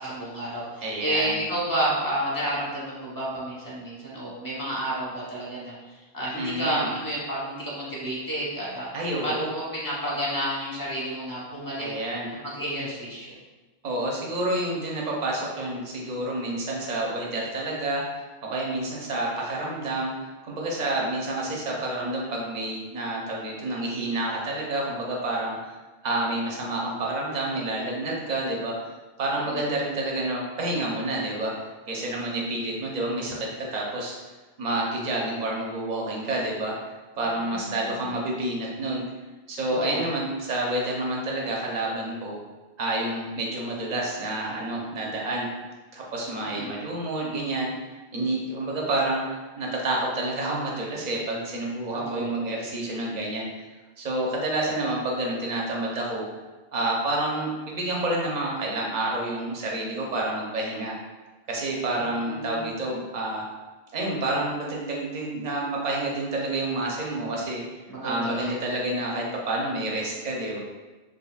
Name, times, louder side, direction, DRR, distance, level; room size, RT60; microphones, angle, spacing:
voice 1, 0.0-5.7 6.1-8.9 9.2-11.9 12.4-13.3 29.4-29.6 37.2-38.1 39.7-40.1 46.3-46.7 52.1-52.3 61.9-62.7 67.9-68.6, right 1 dB, 20° left, -7 dB, 1.0 m, -31 dB
voice 2, 0.8-1.4 6.3-6.9 8.9-9.5 11.8-12.3 13.8-18.0 18.4-25.7 26.0-28.9 29.2-34.2 34.6-39.0 39.5-42.4 42.8-45.5 45.9-53.5 54.0-56.2 56.7-60.9 61.5-63.4 63.9-67.6 68.0-70.6, right 2 dB, 45° right, -2 dB, 0.8 m, -29 dB
4.1 x 3.1 x 2.3 m, 1.2 s
omnidirectional pair, 1.1 m